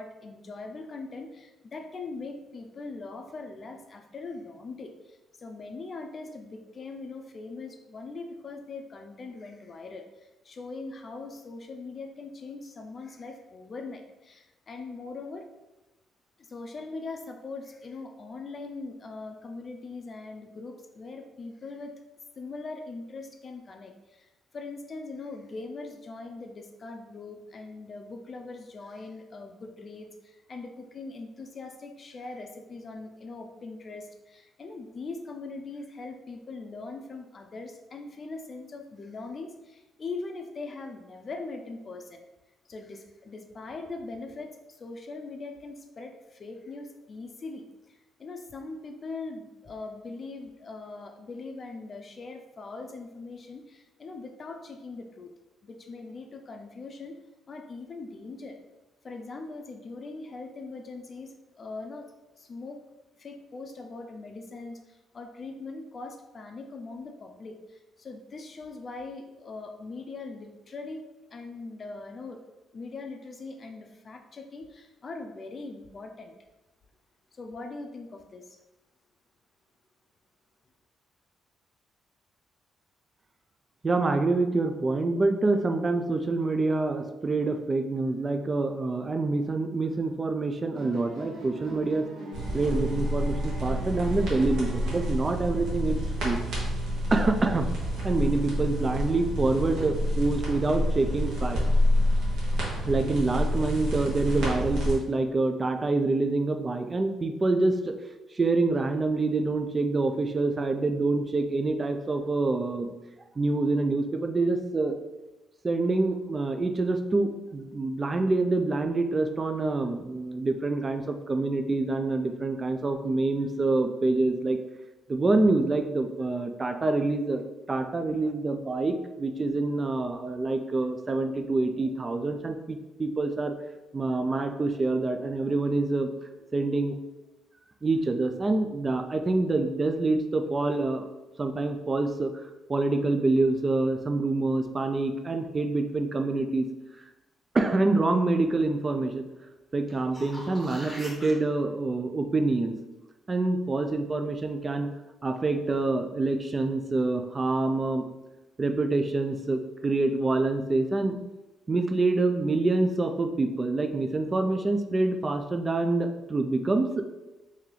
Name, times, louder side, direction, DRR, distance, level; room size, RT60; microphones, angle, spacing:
voice 1, 0.0-15.5 16.4-22.0 22.4-42.2 42.7-55.3 55.6-57.2 57.5-58.6 59.0-62.1 62.4-62.8 63.2-71.0 71.3-72.4 72.7-76.3 77.3-78.6, left 3 dB, 40° left, 4 dB, 0.5 m, -41 dB
voice 2, 83.8-92.1 92.5-96.0 96.2-96.4 97.1-97.7 98.0-101.6 102.8-108.0 108.4-112.9 113.4-115.0 115.6-124.6 125.1-127.4 127.7-133.5 133.9-136.1 136.5-137.0 137.8-141.0 141.4-142.3 142.7-146.7 147.5-149.3 149.7-152.8 153.3-154.9 155.2-158.0 158.6-161.2 161.7-167.0, right 3 dB, 30° right, 6 dB, 0.4 m, -26 dB
sound 1, 90.7-95.6, right 1 dB, 60° right, 0.7 m, -43 dB
sound 2, 92.3-104.9, equal, 80° right, 1.1 m, -28 dB
sound 3, 149.9-151.3 156.1-156.2, equal, 5° left, 1.0 m, -42 dB
3.1 x 2.8 x 3.8 m, 1.0 s
cardioid pair, 90°, 0 cm